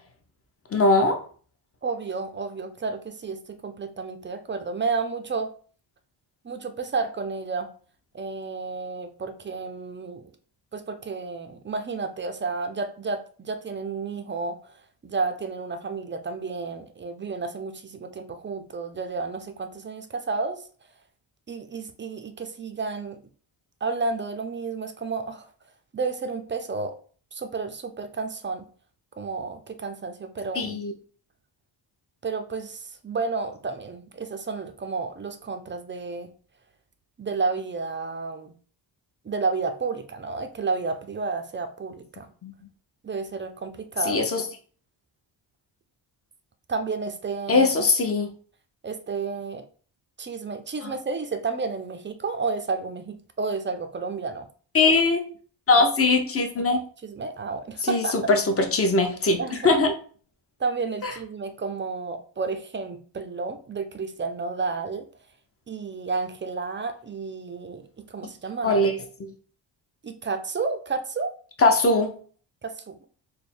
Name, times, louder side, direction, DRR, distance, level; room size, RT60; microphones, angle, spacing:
voice 1, 0.7-1.2 30.5-30.9 42.4-42.5 44.0-44.4 47.5-48.3 54.7-55.2 55.7-56.8 57.8-59.9 61.0-61.1 68.6-69.3 71.6-72.2, left 3 dB, 30° left, 5 dB, 0.7 m, -21 dB
voice 2, 1.8-5.5 6.4-7.7 8.1-10.2 10.7-14.6 15.0-20.6 21.5-23.2 23.8-25.5 25.9-27.0 27.3-28.7 29.2-30.8 32.2-36.3 37.2-38.6 39.2-42.3 43.0-44.3 46.7-47.7 48.8-49.7 50.2-54.5 57.0-58.1 58.6-58.7 59.4-59.7 60.6-65.1 65.7-67.8 68.1-68.8 70.0-71.3 72.6-73.0, right 4 dB, 25° right, 8 dB, 0.4 m, -31 dB
3.4 x 2.1 x 4.2 m, 0.42 s
cardioid pair, 110°, 46 cm